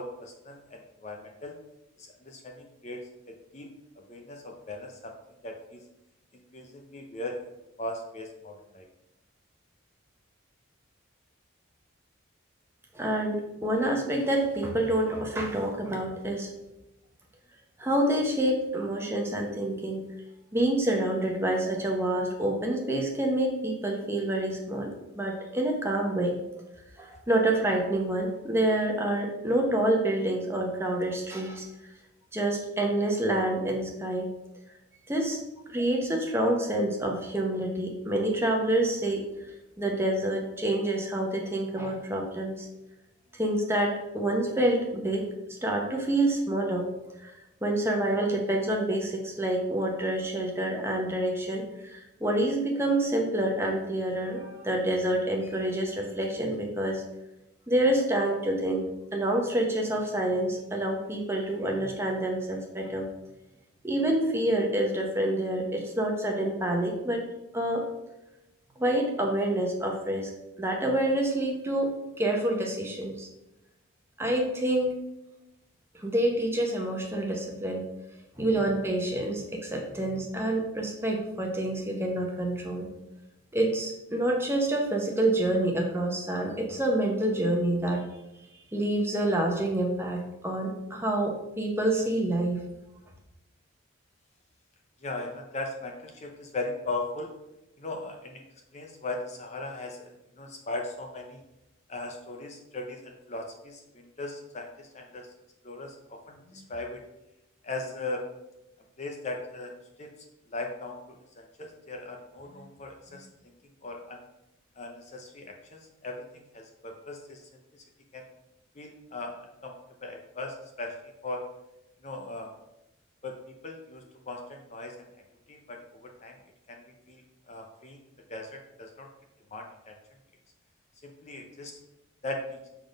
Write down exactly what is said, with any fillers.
personal and environmental. This understanding creates a deep awareness of balance, something that is increasingly rare in fast-paced modern life. And one aspect that people don't often talk about is how they shape emotions and thinking. Being surrounded by such a vast open space can make people feel very small, but in a calm way, not a frightening one. There are no tall buildings or crowded streets, just endless land and sky. This creates a strong sense of humility. Many travelers say the desert changes how they think about problems. Things that once felt big start to feel smaller. When survival depends on basics like water, shelter, and direction, worries become simpler and clearer. The desert encourages reflection because there is time to think. Long stretches of silence allow people to understand themselves better. Even fear is different there. It's not sudden panic, but a quiet awareness of risk. That awareness leads to careful decisions. I think they teach us emotional discipline. You learn patience, acceptance, and respect for things you cannot control. It's not just a physical journey across sand, it's a mental journey that leaves a lasting impact on how people see life. Yeah, you know, that mental shift is very powerful, you know, uh, and it explains why the Sahara has, uh, you know, inspired so many uh, stories, studies, and philosophies. Winters, scientists, and the s- explorers often describe it as uh, a place that uh, strips life down to essentials. There are no room for excess thinking or unnecessary actions. Everything has a purpose. This simplicity can feel uh, uncomfortable at first, especially for you know. Uh, but people used to constant noise and activity, but over time it can be feel uh, freeing. The desert does not demand attention; it simply exists. That teach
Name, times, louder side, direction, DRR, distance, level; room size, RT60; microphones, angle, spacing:
voice 1, 0.0-1.6 2.0-3.7 4.1-5.1 5.4-5.8 6.3-7.4 7.8-8.9 95.0-97.3 97.8-98.4 98.7-101.4 101.9-105.3 105.6-107.0 107.6-108.2 109.0-109.7 110.0-110.1 110.5-113.5 113.8-114.2 114.8-117.8 118.1-118.2 118.8-119.7 120.0-121.4 122.0-122.5 123.2-125.0 125.5-126.4 126.7-128.0 128.3-129.1 129.5-130.0 131.0-131.8 132.2-132.7, left 2 dB, 30° left, 2 dB, 0.6 m, -39 dB
voice 2, 12.9-16.5 17.8-20.0 20.5-26.3 27.0-31.7 32.3-34.3 35.1-35.4 35.7-39.2 39.8-42.7 43.3-45.3 45.6-46.9 47.2-47.3 47.6-57.0 57.7-58.9 59.1-63.1 63.8-67.2 67.5-67.9 68.8-70.3 70.6-73.3 74.2-75.0 76.0-77.8 78.4-82.9 83.5-88.1 88.7-92.6, right 1 dB, 10° right, 0 dB, 1.0 m, -27 dB
6.9 x 3.9 x 5.2 m, 0.92 s
head